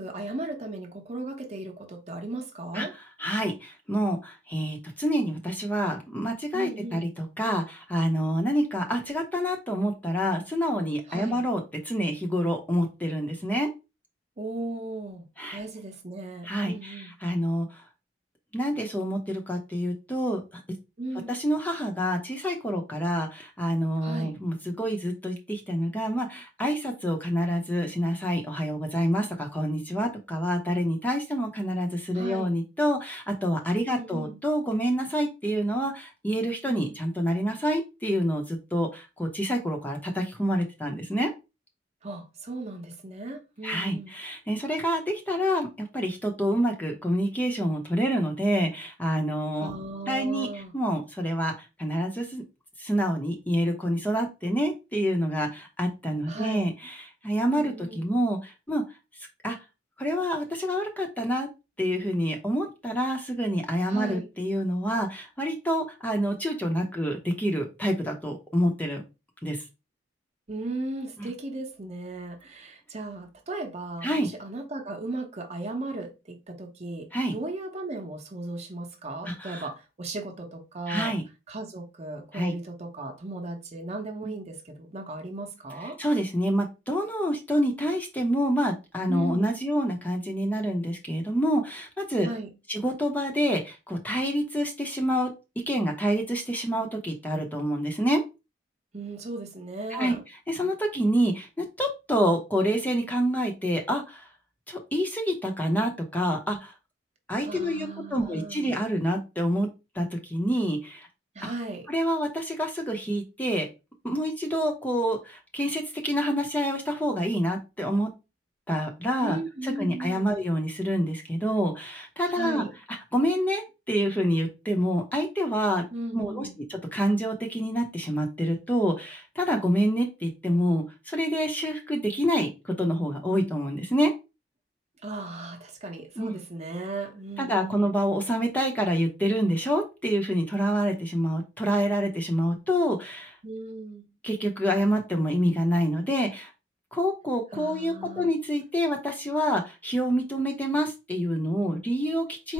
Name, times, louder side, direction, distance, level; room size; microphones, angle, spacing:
voice 1, 0.0-2.9 6.5-7.1 11.1-11.4 14.4-15.2 15.5-17.1 21.0-21.4 24.0-24.4 32.1-32.5 33.8-34.4 36.6-37.0 42.0-44.2 49.6-50.7 56.3-56.7 57.5-58.1 63.9-64.3 70.5-81.2 81.5-86.0 89.1-89.5 92.2-92.5 98.9-100.2 107.4-108.6 111.3-111.9 119.2-120.3 122.3-122.7 125.9-126.5 135.0-137.8 143.4-144.1 147.5-148.3, right 2 dB, 35° right, 0.8 m, -36 dB
voice 2, 3.2-13.7 15.4-15.6 16.5-17.7 18.5-20.4 21.3-41.3 43.6-49.7 50.1-50.5 50.7-52.4 52.8-58.8 59.4-59.6 60.0-61.5 61.8-69.0 69.4-69.6 71.2-71.3 74.0-74.3 77.1-77.3 79.3-79.7 80.9-81.2 82.3-82.5 84.2-84.3 86.0-92.3 92.7-95.3 95.7-98.2 99.9-100.2 100.5-104.3 104.7-106.7 107.3-109.7 109.9-111.1 111.4-111.5 111.9-113.7 114.0-118.1 118.7-119.4 119.6-122.7 123.1-125.8 126.1-134.1 136.2-136.4 137.4-143.4 144.2-146.5 146.9-152.5, equal, 10° left, 0.6 m, -27 dB
4.3 x 2.0 x 4.2 m
head